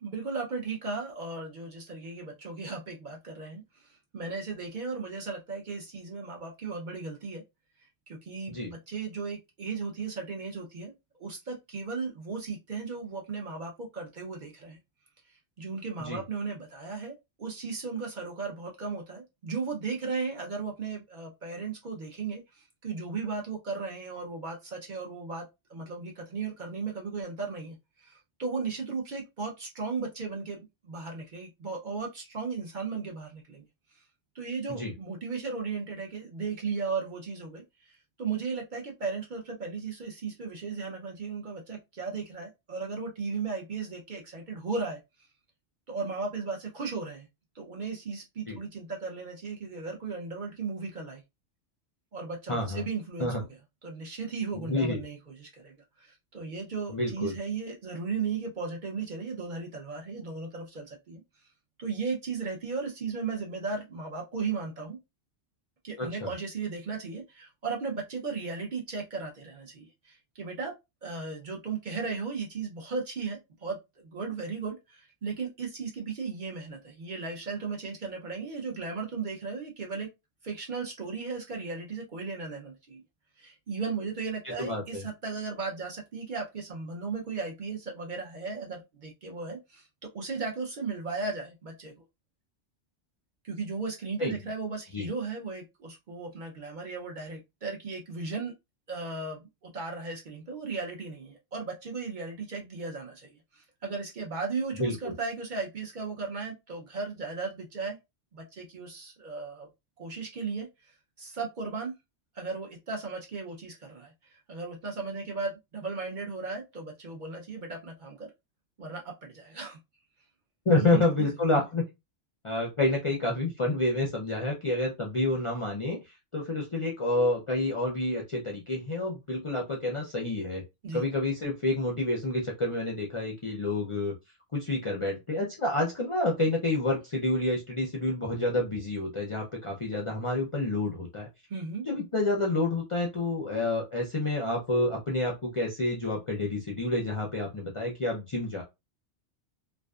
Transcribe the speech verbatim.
बिल्कुल, आपने ठीक कहा और जो जिस तरीके के बच्चों की आप एक बात कर रहे हैं, मैंने ऐसे देखे हैं और मुझे ऐसा लगता है कि इस चीज़ में माँ-बाप की बहुत बड़ी गलती है। क्योंकि जी। बच्चे जो एक ऐज होती है, सर्टेन ऐज होती है, उस तक केवल वो सीखते हैं जो वो अपने माँ-बाप को करते हुए देख रहे हैं। जो उनके माँ-बाप जी। ने उन्हें बताया है, उस चीज़ से उनका सरोकार बहुत कम होता है। जो वो देख रहे हैं, अगर वो अपने अ, पेरेंट्स को देखेंगे कि जो भी बात वो कर रहे हैं और वो बात सच है और वो बात मतलब उनकी कथनी और करनी में कभी कोई अंतर नहीं है, तो वो निश्चित रूप से एक बहुत स्ट्रॉन्ग बच्चे बन के बाहर निकलेंगे, ब बहुत स्ट्रॉन्ग इंसान बन के बाहर निकलेंगे। तो ये जो जी। मोटिवेशन ओरिएंटेड है कि देख लिया और वो चीज़ हो गई, तो मुझे ये लगता है कि पेरेंट्स को सबसे पहली चीज़ तो इस चीज़ पे विशेष ध्यान रखना चाहिए, उनका बच्चा क्या देख रहा है और अगर वो टीवी में आईपीएस देख के एक्साइटेड हो रहा है, तो और माँ-बाप इस बात से खुश हो रहे हैं, तो उन्हें इस चीज़ की जी। थोड़ी चिंता कर लेना चाहिए क्योंकि अगर कोई अंडरवर्ल्ड की मूवी कल आई और बच्चा हाँ, उससे हाँ। भी हाँ, इन्फ्लुएंस हो हाँ। गया, तो निश्चित ही वो गुंडा जी। बनने की कोशिश करेगा। तो ये जो चीज़ बिल्कुल। है, ये ज़रूरी नहीं कि पॉज़िटिवली चले, ये दो-धारी तलवार है, ये दोनों तरफ चल सकती है। तो ये एक चीज़ रहती है और इस चीज़ में मैं ज़िम्मेदार माँ-बाप को ही मानता हूँ कि उन्हें अच्छा। कॉन्शियसली देखना चाहिए और अपने बच्चे को रियलिटी चेक कराते रहना चाहिए कि बेटा अ, जो तुम कह रहे हो ये चीज़ बहुत अच्छी है, बहुत गुड, वेरी गुड, लेकिन इस चीज़ के पीछे ये मेहनत है, ये लाइफ़स्टाइल तुम्हें चेंज करने पड़ेंगे, ये जो ग्लैमर तुम देख रहे हो ये केवल एक फ़िक्शनल स्टोरी है, इसका रियलिटी से कोई लेना-देना नहीं चाहिए। इवन मुझे तो ये ये लगता तो है बात है। इस हद तक अगर बात जा सकती है कि आपके संबंधों में कोई आईपीएस वगैरह है, अगर देख के वो है, तो उसे जाके उससे मिलवाया जाए बच्चे को। क्योंकि जो वो स्क्रीन पे देख नहीं। रहा है वो बस जी। हीरो है, वो एक उसको वो अपना ग्लैमर या वो डायरेक्टर की एक विज़न अ, उतार रहा है स्क्रीन पे, वो रियलिटी नहीं है और बच्चे को ये रियलिटी चेक दिया जाना चाहिए। अगर इसके बाद भी वो चूज़ बिल्कुल। करता है कि उसे आईपीएस का वो करना है, तो घर जायदाद बिक जाए, बच्चे की उस अ, कोशिश के लिए सब कुर्बान, अगर वो इतना समझ के वो चीज़ कर रहा है। अगर वो इतना समझने के बाद डबल माइंडेड हो रहा है, तो बच्चे को बोलना चाहिए, "बेटा अपना काम कर, वरना अब पिट जाएगा।" बिल्कुल आपने अ, कहीं न कहीं काफ़ी फन वे में समझाया कि अगर तब भी वो ना माने, तो फिर उसके लिए एक औ कई और भी अच्छे तरीके हैं और बिल्कुल आपका कहना सही है। जी। कभी-कभी सिर्फ़ फेक मोटिवेशन के चक्कर में मैंने देखा है कि लोग कुछ भी कर बैठते हैं। अच्छा, आजकल ना कहीं न कहीं वर्क शेड्यूल या स्टडी शेड्यूल बहुत ज़्यादा बिज़ी होता है, जहाँ पे काफ़ी ज़्यादा हमारे ऊपर लोड होता है। हुँ, हुँ। जब इतना ज़्यादा लोड होता है तो अ, ऐसे में आप अपने आप को कैसे जो आपका डेली शेड्यूल है, जहाँ पे आपने बताया कि आप जिम जा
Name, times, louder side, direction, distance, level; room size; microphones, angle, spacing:
voice 1, 0.0-7.4 8.1-10.9 11.2-14.8 15.6-33.6 33.9-34.0 34.3-45.0 45.9-47.3 47.5-51.2 52.1-53.3 53.8-61.2 61.8-65.0 65.8-70.7 71.0-80.1 80.4-83.0 83.4-91.9 93.4-98.5 98.9-108.0 108.3-109.7 110.0-110.9 111.2-111.9 112.3-118.3 118.8-119.8 120.7-121.3 130.8-131.0 141.5-141.9, right 4 dB, 50° right, 0.7 m, -36 dB
voice 2, 52.5-52.8 53.2-53.4 54.5-55.0 56.9-57.3 66.0-66.3 84.4-85.0 94.2-94.4 94.9-95.1 104.8-105.1 120.7-121.8 122.4-130.6 130.9-134.1 134.5-141.3 141.9-148.6, left 2 dB, 45° left, 0.4 m, -29 dB
2.5 x 2.3 x 2.2 m
omnidirectional pair, 1.2 m